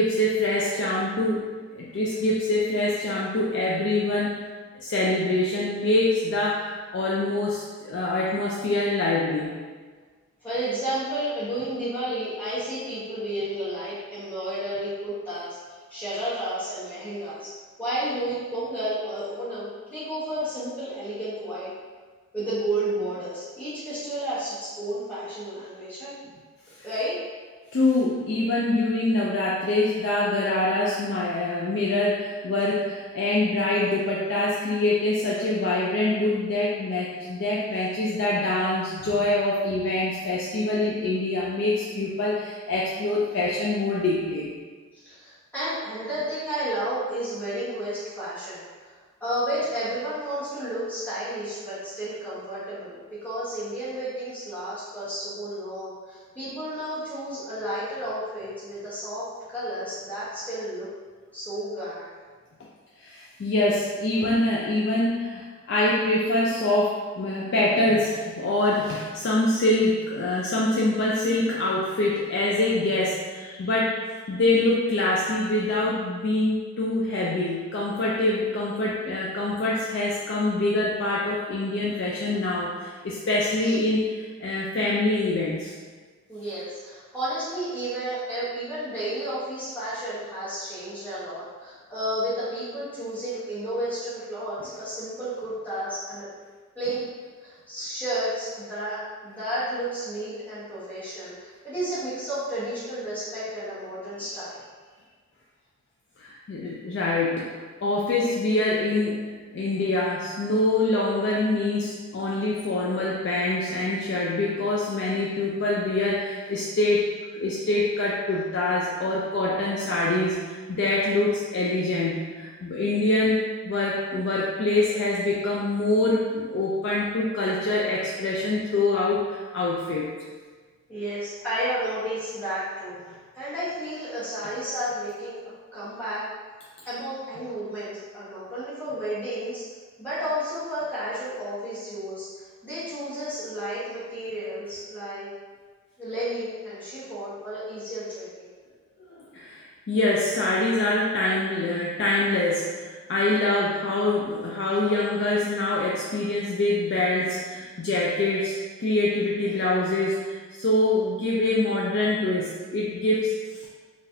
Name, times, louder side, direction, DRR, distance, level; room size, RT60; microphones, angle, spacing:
voice 1, 0.0-1.4 1.8-4.4 4.8-9.5 26.8-26.9 27.7-44.5 63.0-74.0 74.3-85.7 106.2-107.5 107.8-109.2 109.5-117.1 117.3-130.1 149.1-163.7, left 2 dB, 50° left, -4 dB, 0.3 m, -25 dB
voice 2, 10.4-17.5 17.8-21.7 22.3-26.1 26.8-27.2 44.9-60.9 61.3-62.1 83.6-83.7 86.3-96.3 96.7-97.1 97.4-104.7 130.9-135.4 135.7-136.3 136.6-139.6 140.0-145.3 146.0-148.5, right 1 dB, 5° left, -14 dB, 1.0 m, -32 dB
3.8 x 2.4 x 2.7 m, 1.4 s
head